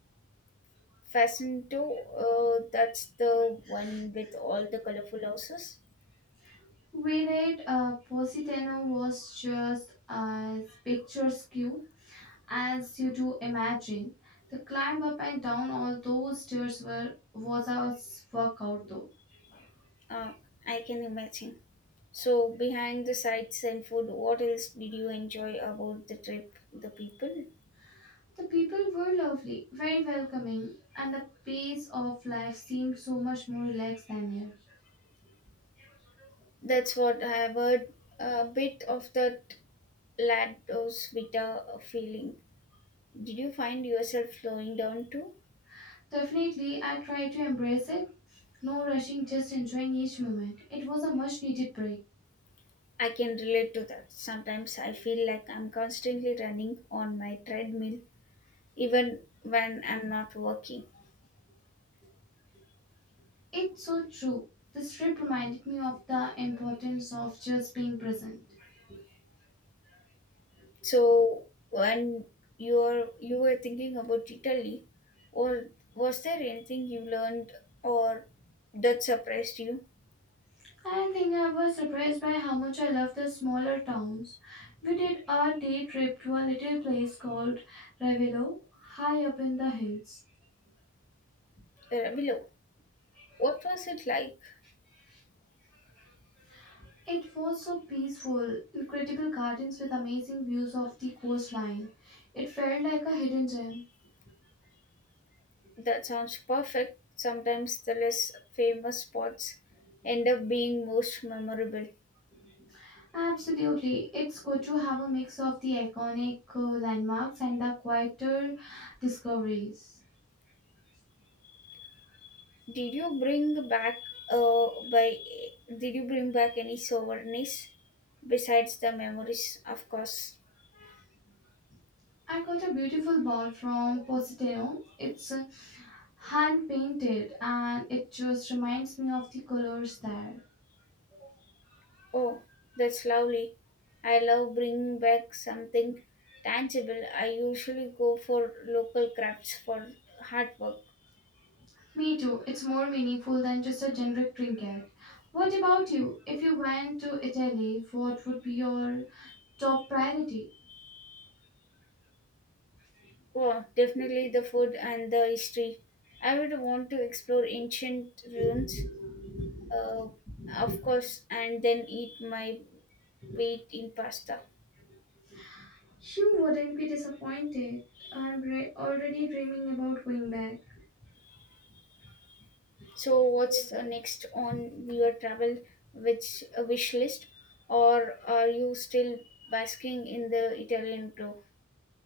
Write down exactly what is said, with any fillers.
Fascinto, uh, that's the one with all the colorful houses. Vinate uh, Positano was just as picturesque as you do imagine. The climb up and down all those stairs were was a workout though. Uh, I can imagine. So, behind the sights and food, what else did you enjoy about the trip? The people? The people were lovely, very welcoming, and the pace of life seemed so much more relaxed than here. That's what I have heard. A bit of that Lados Vita feeling. Did you find yourself slowing down too? Definitely, I tried to embrace it. No rushing, just enjoying each moment. It was a much needed break. I can relate to that. Sometimes I feel like I'm constantly running on my treadmill even when I'm not working. It's so true. This trip reminded me of the importance of just being present. So when you're you were thinking about Italy, or was there anything you learned or that surprised you? I think I was surprised by how much I love the smaller towns. We did a day trip to a little place called Ravello, high up in the hills. Uh, below, what was it like? It was so peaceful, incredible gardens with amazing views of the coastline. It felt like a hidden gem. That sounds perfect. Sometimes the less famous spots end up being most memorable. Absolutely, it's good to have a mix of the iconic uh, landmarks and the quieter discoveries. Did you bring back uh by did you bring back any souvenirs besides the memories, of course? I got a beautiful ball from Positano. It's uh, hand painted and it just reminds me of the colors there. Oh, that's lovely. I love bringing back something tangible. I usually go for local crafts for hard work. Me too, it's more meaningful than just a generic trinket. What about you? If you went to Italy, what would be your top priority? Oh, definitely the food and the history. I would want to explore ancient ruins, uh, of course, and then eat my weight in pasta. You wouldn't be disappointed. I'm re- already dreaming about going back. So, what's the next on your travel which uh, wish list, or are you still basking in the Italian glow?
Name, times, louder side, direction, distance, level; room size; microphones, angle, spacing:
voice 1, 1.1-5.8 19.5-19.6 20.1-20.3 20.6-21.5 22.1-26.4 26.7-27.4 36.6-37.9 38.2-39.4 40.2-42.3 43.1-45.3 53.0-58.0 58.8-60.8 70.8-71.4 71.7-72.2 72.6-74.8 75.3-75.7 75.9-78.2 78.7-79.8 91.9-92.4 93.4-94.5 105.8-106.9 107.2-109.5 110.0-111.9 121.4-121.9 122.2-127.7 128.2-130.3 130.7-131.0 142.1-142.4 142.8-143.5 144.0-146.0 146.4-150.7 159.3-159.4 160.7-161.3 163.3-165.7 166.2-168.8 169.7-170.1 170.5-172.7 173.3-174.4 178.0-178.2 181.2-181.7 182.3-182.4 182.9-185.6 185.9-187.4 187.7-191.4, left 2 dB, 40° left, 1.2 m, -30 dB
voice 2, 6.9-9.8 10.1-11.8 12.0-14.3 14.7-19.0 27.9-28.1 28.4-31.2 31.4-34.5 35.8-35.9 36.2-36.3 45.7-48.0 48.6-52.0 63.5-64.4 64.7-69.0 80.8-90.2 91.8-91.9 93.1-93.4 96.5-103.8 112.7-119.9 132.3-140.4 141.2-141.3 142.0-142.1 146.3-146.4 151.9-159.3 159.6-160.4 168.3-169.8 170.4-170.8 173.2-173.4 175.3-177.8 178.1-180.5 182.8-182.9 183.5-183.6, left 1 dB, ahead, 5.6 m, -32 dB
11.0 x 6.4 x 2.3 m
head